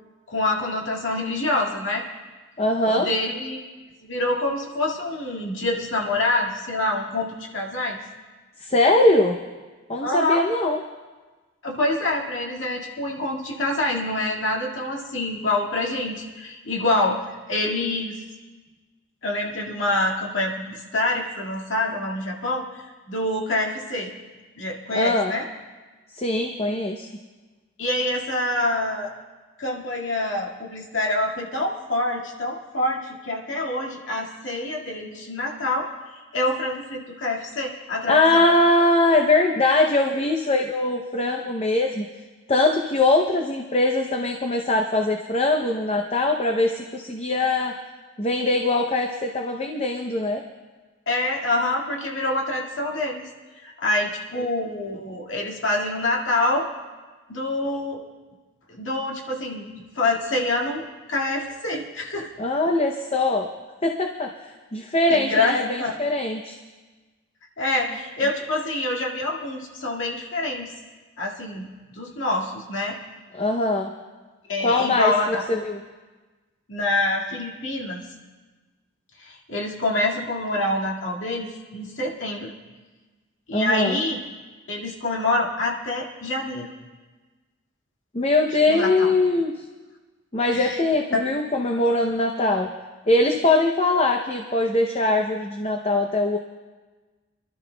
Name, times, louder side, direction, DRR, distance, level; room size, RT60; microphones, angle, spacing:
voice 1, 0.3-2.0 2.8-3.7 4.0-8.0 10.0-10.4 11.6-17.2 17.5-18.1 19.2-24.1 24.6-25.4 27.8-29.1 29.6-35.9 36.1-38.5 51.1-53.2 53.6-56.7 57.3-58.0 58.7-62.3 65.1-65.9 67.6-70.7 71.2-71.7 71.9-72.9 74.5-75.4 76.7-78.0 79.2-82.5 83.5-84.2 84.7-86.7 88.7-89.1 90.5-90.8 91.1-91.2, left 2 dB, 75° left, -1 dB, 2.0 m, -26 dB
voice 2, 2.6-3.1 8.6-9.4 9.9-10.8 24.9-25.3 26.2-27.1 38.1-42.0 42.5-47.7 48.2-50.4 62.4-63.5 63.8-66.6 73.3-73.9 74.6-75.8 83.5-84.0 88.1-89.5 90.3-92.7 93.1-96.4, left 2 dB, 30° left, 2 dB, 0.6 m, -21 dB
27.0 x 12.5 x 2.2 m, 1.3 s
head